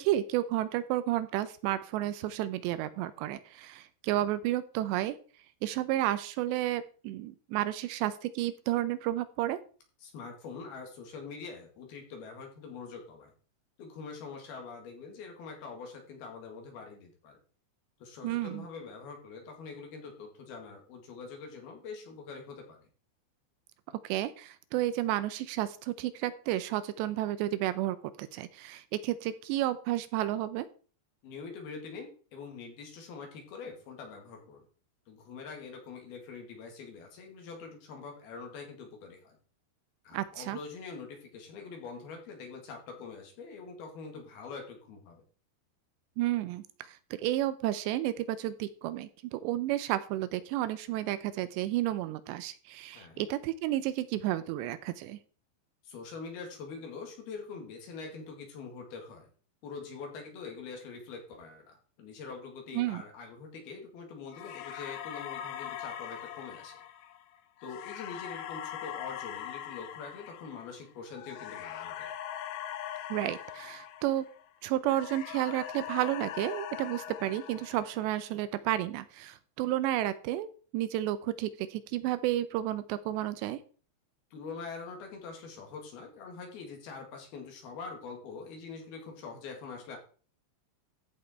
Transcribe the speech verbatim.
কি কেউ ঘন্টার পর ঘন্টা স্মার্টফোনে সোশ্যাল মিডিয়া ব্যবহার করে, কেউ আবার বিরক্ত হয়। এসবের আসলে উম মানসিক স্বাস্থ্যে কি ধরনের প্রভাব পড়ে? স্মার্টফোন আর সোশ্যাল মিডিয়ায় অতিরিক্ত ব্যবহার কিন্তু মনোযোগ কমায়। তো ঘুমের সমস্যা বা দেখবেন যে এরকম একটা অবসাদ কিন্তু আমাদের মধ্যে বাড়িয়ে দিতে পারে। তো হুম। সচেতন ভাবে ব্যবহার করলে তখন এগুলো কিন্তু তথ্য জানার ও যোগাযোগের জন্য বেশ উপকারী হতে পারে। ওকে। তো এই যে মানসিক স্বাস্থ্য ঠিক রাখতে সচেতনভাবে যদি ব্যবহার করতে চাই, এক্ষেত্রে কি অভ্যাস ভালো হবে? নিয়মিত বিরতি নিন এবং নির্দিষ্ট সময় ঠিক করে ফোনটা ব্যবহার করুন। তো ঘুমের আগে এরকম ইলেকট্রনিক ডিভাইস যেগুলি আছে এগুলো যতটুকু সম্ভব এড়ানোটাই কিন্তু উপকারী হয়। আর আচ্ছা। অপ্রয়োজনীয় নোটিফিকেশন এগুলি বন্ধ রাখলে দেখবেন চাপটা কমে আসবে এবং তখন কিন্তু ভালো একটা ঘুম হবে। হুম। তো এই অভ্যাসে নেতিবাচক দিক কমে, কিন্তু অন্যের সাফল্য দেখে অনেক সময় দেখা যায় যে হীনমন্যতা আসে। হ্যাঁ, এটা থেকে নিজেকে কিভাবে দূরে রাখা যায়? সোশ্যাল মিডিয়ার ছবিগুলো শুধু এরকম বেছে নেয় কিন্তু কিছু মুহূর্তের হয়। পুরো জীবনটা কিন্তু এগুলি আসলে রিফ্লেক্ট করে না। নিজের অগ্রগতি হুম। আর আগ্রহের দিকে এরকম একটু মন দিলে দেখবে যে তুলনামূলকভাবে কিন্তু চাপ অনেকটা কমে আসে। তো এই যে নিজের এরকম ছোট অর্জন এগুলো একটু লক্ষ্য রাখলে তখন মানসিক প্রশান্তিও কিন্তু বাড়ে আমাদের। রাইট। তো ছোট অর্জন খেয়াল রাখলে ভালো লাগে, এটা বুঝতে পারি। কিন্তু সবসময় আসলে এটা পারি না। তুলনা এড়াতে নিজের লক্ষ্য ঠিক রেখে কিভাবে এই প্রবণতা কমানো যায়? তুলনা এড়ানোটা কিন্তু আসলে সহজ নয়। কারণ হয় কি যে চারপাশে কিন্তু সবার গল্প এই জিনিসগুলো খুব সহজে এখন আসলে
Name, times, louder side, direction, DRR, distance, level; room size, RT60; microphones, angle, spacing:
voice 1, 0.0-5.2 5.6-9.6 18.2-18.6 24.0-30.7 40.1-40.6 46.2-55.2 62.7-63.0 73.1-74.3 74.6-80.5 80.7-83.6, right 14 dB, 85° right, 13 dB, 2.8 m, -31 dB
voice 2, 10.0-13.3 13.8-17.4 18.0-22.8 31.2-34.6 35.1-39.4 40.0-45.2 52.9-53.2 55.8-59.3 59.6-66.8 67.6-72.1 84.3-90.0, left 5 dB, 60° left, 2 dB, 3.8 m, -44 dB
sound 1, 64.3-74.5 74.8-78.3, left 11 dB, 80° left, 2.3 m, -41 dB
14.5 x 5.4 x 4.4 m, 0.40 s
omnidirectional pair, 5.2 m